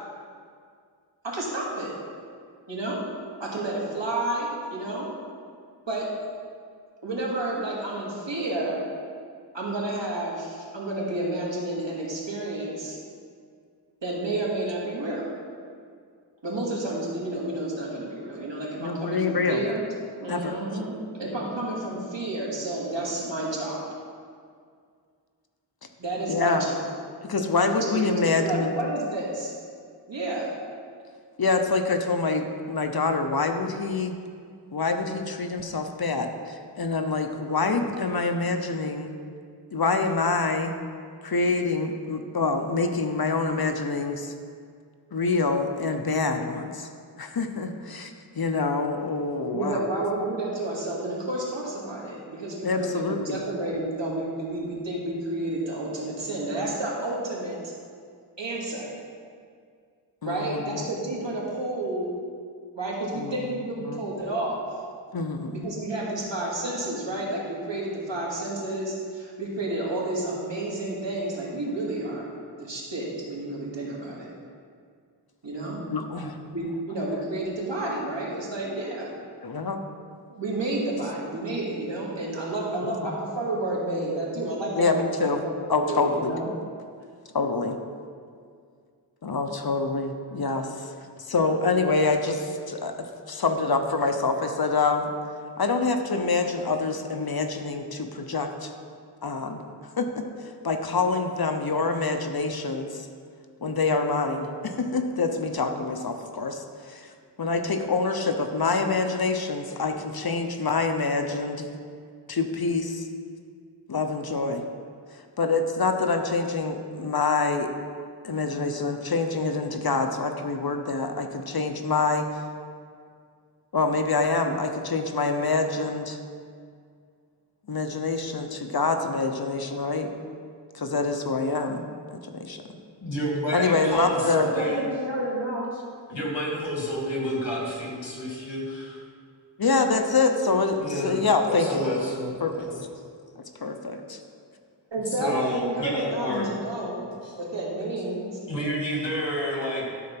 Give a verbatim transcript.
I can stop it, you know? I can let it fly, you know? But whenever like I'm in fear, I'm gonna have I'm gonna be imagining an experience that may or may not be real. But most of the time, it's, you know, we know it's not going to be real. You know, like if I'm coming from real. fear, Never. Mm-hmm, if I'm coming from fear, so that's my job. That is yeah. my job. Because why would we imagine? Like, what is this? Yeah. Yeah, it's like I told my my daughter, why would he, why would he treat himself bad? And I'm like, why am I imagining? Why am I creating? Well, making my own imaginings real and bad ones? You know, oh, wow. Why would we do that to ourselves? And of course, talks about it because we absolutely separated. You know, we, we we think we created the ultimate sin. Now, that's the ultimate answer, right? Mm-hmm. That's the deeper the pool, right? Because we mm-hmm. think we really mm-hmm. pulled it off mm-hmm. because we have these five senses, right? Like we created the five senses, we created all these amazing things. Like we really are the shit when you really think about it. You know, we, you know, we created the body, right? It's like, yeah, yeah. we made the body, we made it, you know. And I love, I love, I prefer the word "made." I do, I like that. Yeah, me too. Oh, totally, you know? totally. Oh, totally. Yes. So anyway, I just uh, summed it up for myself. I said, um, I don't have to imagine others imagining to project on by calling them your imaginations. When they are mine. That's me talking to myself, of course. When I take ownership of my imaginations, I can change my imagined to peace, love, and joy. But it's not that I'm changing my imagination, I'm changing it into God, so I have to reword that. I can change my, well, maybe I am, I can change my imagined imagination to God's imagination, right? Because that is who I am, imagination. Your mind anyway, love the... Your mind goes only when God thinks with you. Yeah, that's it. So, it's, yeah, yeah thank you. Perfect. That's perfect. And so, so you know, or, what that means. We're neither like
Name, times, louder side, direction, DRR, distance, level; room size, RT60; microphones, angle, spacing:
voice 1, 1.2-1.9 2.7-3.0 3.4-5.1 5.9-6.1 7.0-8.8 9.5-13.0 14.0-15.3 16.4-19.8 20.2-23.9 26.0-26.8 27.7-29.5 30.1-30.5 49.5-57.6 58.4-58.9 60.2-62.1 62.8-64.6 65.5-72.3 72.6-74.3 75.4-75.8 76.5-79.1 80.3-85.5 85.8-86.5 133.9-135.7 144.9-147.0 147.3-148.4, right 2 dB, 80° right, -4 dB, 2.1 m, -30 dB
voice 2, 18.8-19.6 20.3-20.6 26.3-26.7 27.2-28.7 31.4-34.1 34.7-39.1 39.7-40.7 41.2-44.3 45.1-46.9 47.2-49.8 52.6-53.4 60.2-60.9 63.1-63.5 63.9-64.0 65.1-65.7 75.9-76.4 79.4-79.8 83.0-83.1 84.8-85.4 85.7-86.4 87.3-87.8 89.2-90.7 91.2-95.1 95.6-98.7 99.2-99.6 100.0-100.3 100.6-103.0 103.6-107.1 107.4-111.6 112.3-113.1 113.9-114.6 115.4-117.7 118.2-122.3 123.7-126.2 127.7-130.1 130.7-131.8 132.3-132.6 133.5-134.5 139.6-141.8 142.4-142.7 143.6-144.2 146.3-146.5, left 4 dB, 55° left, 6 dB, 0.8 m, -26 dB
voice 3, 133.0-134.8 136.1-139.0 140.8-141.2 141.5-142.8 145.2-146.5 147.2-147.3 148.5-149.8, equal, 75° left, -2 dB, 2.3 m, -29 dB
12.0 x 4.4 x 5.9 m, 2.1 s
wide cardioid pair, 70°, 44 cm